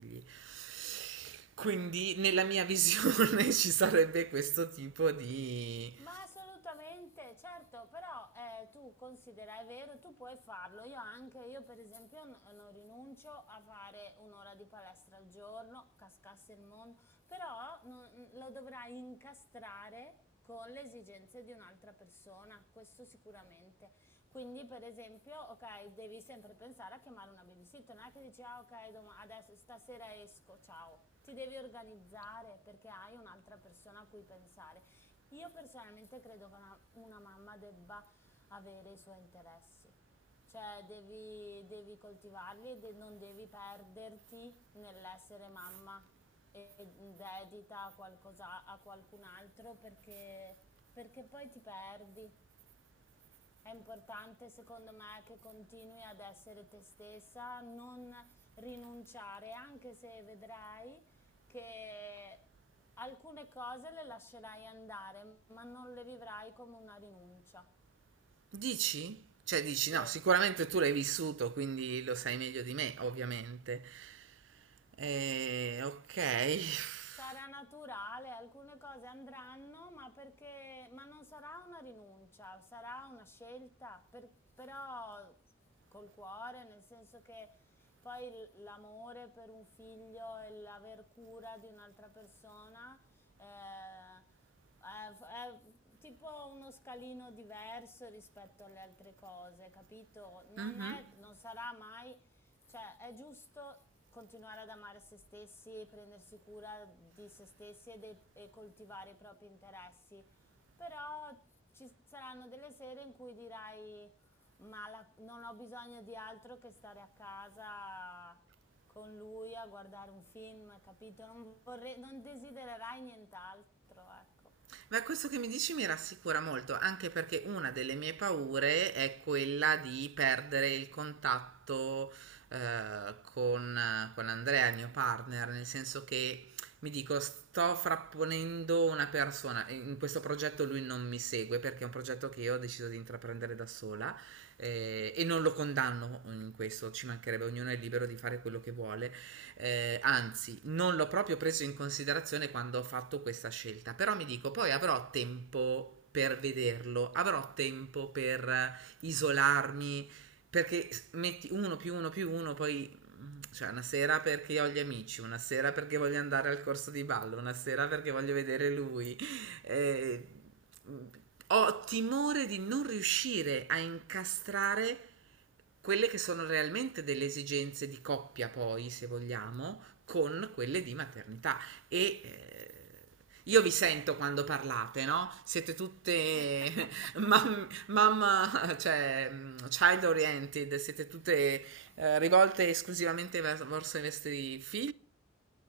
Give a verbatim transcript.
Quindi nella mia visione ci sarebbe questo tipo di... Ma assolutamente, certo, però eh, tu considera, è vero, tu puoi farlo, io anche, io per esempio non, non rinuncio a fare un'ora di palestra al giorno, cascasse il mondo, però non, lo dovrai incastrare con le esigenze di un'altra persona, questo sicuramente. Quindi per esempio, ok, devi sempre pensare a chiamare una babysitter, non è che dici, ah ok, adesso stasera esco, ciao. Ti devi organizzare perché hai un'altra persona a cui pensare. Io personalmente credo che una, una mamma debba avere i suoi interessi, cioè devi, devi coltivarli e de, non devi perderti nell'essere mamma e dedita a, qualcosa, a qualcun altro perché, perché poi ti perdi. È importante secondo me che continui ad essere te stessa, non rinunciare, anche se vedrai che alcune cose le lascerai andare, ma non le vivrai come una rinuncia. Dici? Cioè dici, no, sicuramente tu l'hai vissuto, quindi lo sai meglio di me, ovviamente. Eh, ok. Sarà naturale, alcune cose andranno, ma perché ma non sarà una rinuncia, sarà una scelta, per, però col cuore, nel senso che poi l'amore per un figlio e l'aver cura di un'altra persona eh, è, è tipo uno scalino diverso rispetto alle altre cose, capito? Non, mm-hmm. è, non sarà mai, cioè è giusto continuare ad amare se stessi, prendersi cura di se stessi ed, e coltivare i propri interessi, però ci saranno delle sere in cui dirai ma la, non ho bisogno di altro che stare a casa con lui a guardare un film, capito? Non, vorrei, non desidererai nient'altro, ecco. Ma questo che mi dici mi rassicura molto, anche perché una delle mie paure è quella di perdere il contatto Uh, con, con Andrea, il mio partner, nel senso che mi dico sto frapponendo una persona, in questo progetto lui non mi segue perché è un progetto che io ho deciso di intraprendere da sola eh, e non lo condanno in questo, ci mancherebbe, ognuno è libero di fare quello che vuole, eh, anzi non l'ho proprio preso in considerazione quando ho fatto questa scelta, però mi dico poi avrò tempo per vederlo, avrò tempo per isolarmi, perché metti uno più uno più uno, poi cioè una sera perché ho gli amici, una sera perché voglio andare al corso di ballo, una sera perché voglio vedere lui, eh, ho timore di non riuscire a incastrare quelle che sono realmente delle esigenze di coppia poi, se vogliamo, con quelle di maternità e eh, io vi sento quando parlate, no? Siete tutte mam, mamma, cioè child oriented, siete tutte eh, rivolte esclusivamente verso i vostri figli.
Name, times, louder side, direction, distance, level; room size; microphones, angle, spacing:
voice 1, 0.0-6.2 68.5-74.3 75.0-77.3 100.6-101.0 124.7-170.4 170.8-171.1 171.5-175.1 175.8-182.9 183.3-194.9, right 6 dB, 75° right, 0.5 m, -33 dB
voice 2, 6.0-20.1 20.4-31.0 31.2-39.9 40.5-46.1 46.5-50.6 50.9-52.3 53.6-61.0 61.5-62.4 63.0-67.7 69.9-70.1 77.2-84.3 84.6-85.3 85.9-87.5 87.8-94.2 94.8-102.2 102.7-103.8 104.1-110.2 110.8-111.4 111.7-114.1 114.6-118.4 118.9-124.2 186.3-186.9, left 1 dB, 15° left, 1.5 m, -50 dB
28.0 x 9.7 x 2.7 m
head